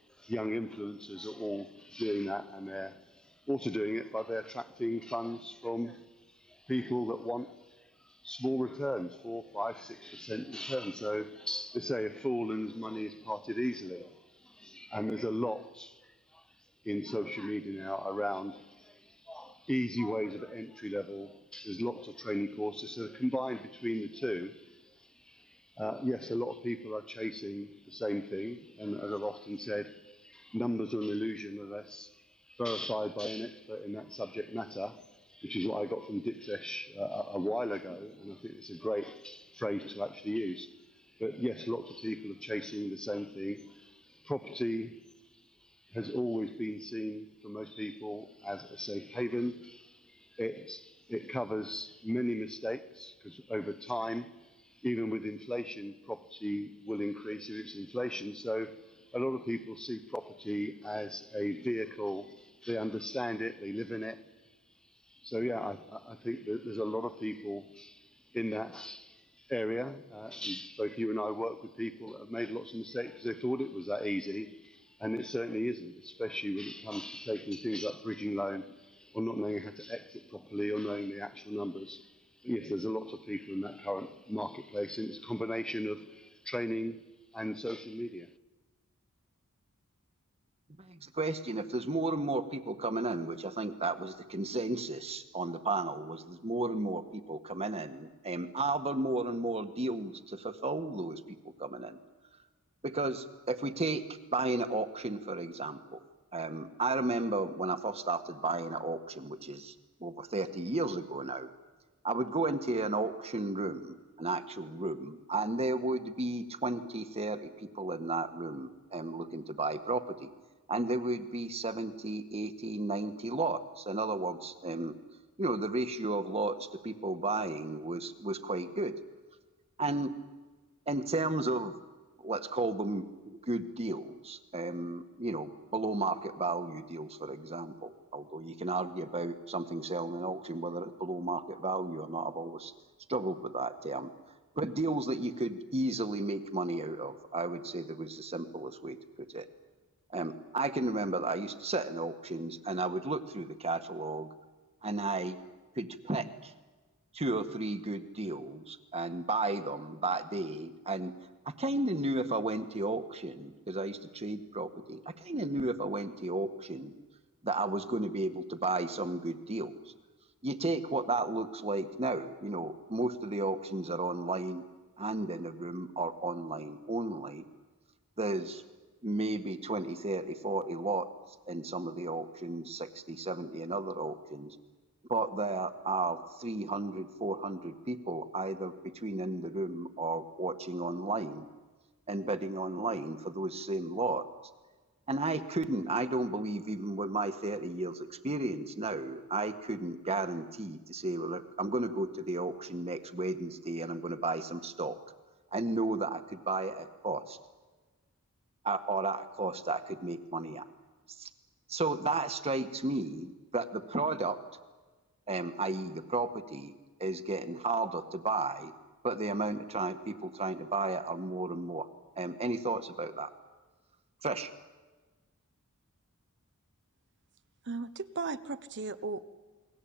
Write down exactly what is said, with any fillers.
young influencers are all doing that, and they're also doing it by they're attracting funds from people that want small returns, four, five, six percent returns. So they say a fool and his money is parted easily. And there's a lot in social media now around easy ways of entry level. There's lots of training courses. So combined between the two, uh, yes, a lot of people are chasing the same thing. And as I've often said, numbers are an illusion unless verified by an expert in that subject matter, which is what I got from Dipsesh uh, a while ago, and I think it's a great phrase to actually use. But yes, lots of people are chasing the same thing. Property has always been seen for most people as a safe haven. It, it covers many mistakes, because over time, even with inflation, property will increase if it's inflation. So a lot of people see property as a vehicle. They understand it, they live in it. So yeah, I, I think that there's a lot of people in that area. Uh, and both you and I work with people that have made lots of mistakes because they thought it was that easy, and it certainly isn't, especially when it comes to taking things like bridging loan, or not knowing how to exit properly, or knowing the actual numbers. But yes, there's a lot of people in that current marketplace, and it's a combination of training and social media. The begs the question, if there's more and more people coming in, which I think that was the consensus on the panel, was there's more and more people coming in, um, are there more and more deals to fulfil those people coming in? Because if we take buying at auction, for example, um, I remember when I first started buying at auction, which is over thirty years ago now, I would go into an auction room, an actual room, and there would be twenty, thirty people in that room um, looking to buy property. And there would be seventy, eighty, ninety lots. In other words, um, you know, the ratio of lots to people buying was, was quite good. And in terms of, let's call them good deals, um, you know, below market value deals, for example, although you can argue about something selling in auction, whether it's below market value or not. I've always struggled with that term. But deals that you could easily make money out of, I would say that was the simplest way to put it. Um, I can remember that I used to sit in auctions and I would look through the catalogue and I could pick two or three good deals and buy them that day. And I kind of knew if I went to auction, because I used to trade property, I kind of knew if I went to auction that I was going to be able to buy some good deals. You take what that looks like now, you know, most of the auctions are online and in a room or online only. There's maybe twenty, thirty, forty lots in some of the auctions, sixty, seventy in other auctions, but there are three hundred, four hundred people either between in the room or watching online and bidding online for those same lots. And I couldn't, I don't believe even with my thirty years experience now, I couldn't guarantee to say, well, look, I'm going to go to the auction next Wednesday and I'm going to buy some stock and know that I could buy it at cost. Or at a cost that I could make money at. So that strikes me that the product, um, that is the property, is getting harder to buy, but the amount of try people trying to buy it are more and more. Um, any thoughts about that? Trish? Uh, to buy property at, au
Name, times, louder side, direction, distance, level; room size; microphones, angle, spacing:
voice 1, 0.2-3.0 3.5-6.1 6.7-7.6 8.2-14.2 14.4-16.0 16.3-16.4 16.8-18.9 19.3-24.7 25.3-25.4 25.8-32.1 32.6-35.0 35.3-40.8 41.2-43.9 44.2-45.0 45.9-49.9 50.3-54.3 54.8-58.8 59.1-64.2 65.2-68.0 68.3-69.2 69.5-82.1 82.4-87.0 87.3-88.3, equal, 5° left, 0.9 m, -36 dB
voice 2, 90.8-102.0 102.8-104.0 104.3-106.0 106.3-109.7 110.0-111.5 112.0-120.3 120.7-124.9 125.4-128.9 129.8-130.1 130.9-131.7 132.2-142.7 143.1-144.1 144.5-149.5 150.1-154.3 154.8-155.4 155.7-156.5 157.1-161.1 161.6-166.9 167.4-169.7 170.4-174.6 175.0-177.4 178.2-178.6 179.0-181.1 181.5-184.5 185.1-191.5 192.1-194.2 195.1-205.0 205.5-207.4 208.6-210.6 211.2-211.3 211.7-214.4 215.3-216.7 217.0-218.7 219.0-221.9 222.2-223.3 224.2-224.5, right 2 dB, 30° right, 1.6 m, -33 dB
voice 3, 227.6-229.2, right 3 dB, 55° right, 1.1 m, -36 dB
29.0 x 22.0 x 8.9 m
head